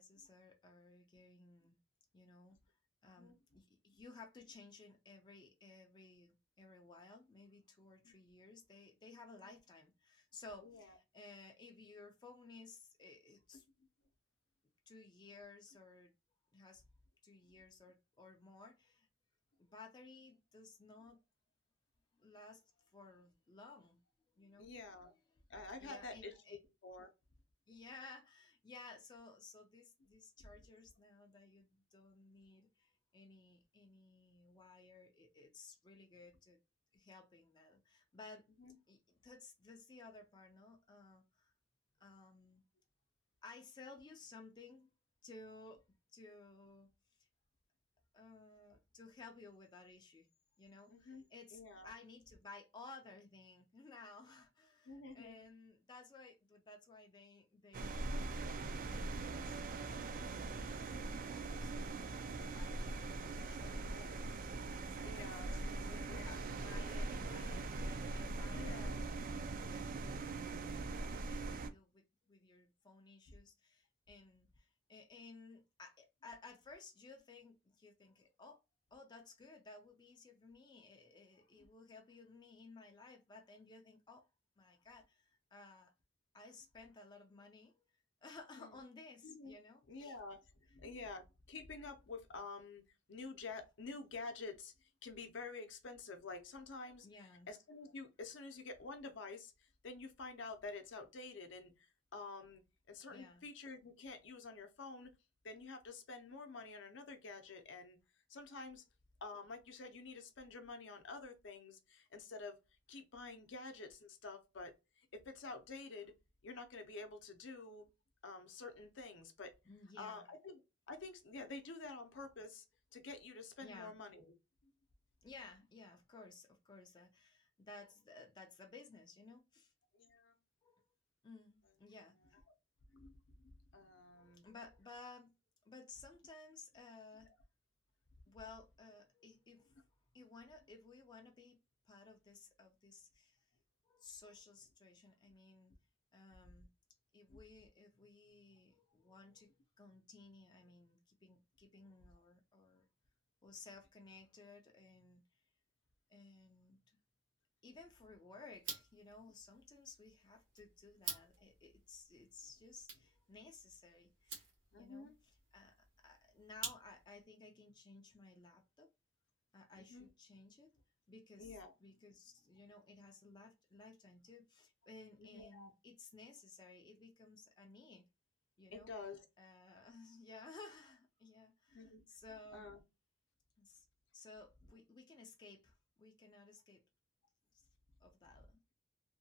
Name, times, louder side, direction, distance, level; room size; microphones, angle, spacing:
voice 1, 0.0-1.8 2.1-2.6 3.0-13.6 14.9-16.1 16.5-16.8 17.2-19.1 19.6-21.2 22.2-24.0 24.4-24.7 25.8-26.6 27.7-36.6 36.9-38.4 38.9-41.5 42.0-42.6 43.4-44.9 45.2-45.8 46.1-46.9 47.2-47.3 48.1-50.3 50.6-58.2 58.9-61.0 61.3-65.2 65.5-69.9 71.0-78.6 78.9-84.3 84.6-85.9 86.3-87.7 88.2-90.2 97.0-97.5 103.1-103.4 119.7-120.3 123.6-123.9 125.2-129.7 130.6-130.8 131.2-132.4 134.1-135.3 135.7-137.3 138.3-139.9 140.1-141.6 141.9-143.4 143.8-145.7 146.1-146.7 147.1-149.5 149.8-152.9 153.4-155.4 156.1-157.0 157.6-164.5 164.8-168.9 169.5-170.7 171.1-178.1 178.6-178.9 179.4-182.7 183.6-183.9 184.1-186.8 188.0-188.6, left 3 dB, 25° left, 0.4 m, -57 dB
voice 2, 10.6-10.9 24.6-25.1 25.5-26.3 26.8-27.1 38.6-38.8 48.7-48.8 50.9-51.2 51.5-51.9 54.9-55.4 63.8-64.1 65.0-65.5 66.1-66.4 68.5-69.0 70.6-70.7 88.6-88.8 89.2-89.5 89.9-90.4 90.7-92.8 93.1-94.7 95.0-97.1 97.5-102.6 102.9-105.1 105.4-108.0 108.3-108.8 109.2-112.6 112.9-116.1 116.4-117.8 118.2-119.6 120.0-120.6 120.9-122.6 122.9-124.3 129.9-130.3 132.9-133.1 133.4-134.4 147.3-147.4 164.7-165.2 169.8-170.1 171.4-171.7 175.2-175.7 178.7-179.2 181.7-182.0 182.5-182.8, left 3 dB, 70° left, 0.6 m, -49 dB
sound 1, 57.7-71.7, right 2 dB, 45° right, 0.4 m, -42 dB
sound 2, 158.5-167.2, right 4 dB, 75° right, 1.1 m, -51 dB
2.6 x 2.3 x 2.7 m
head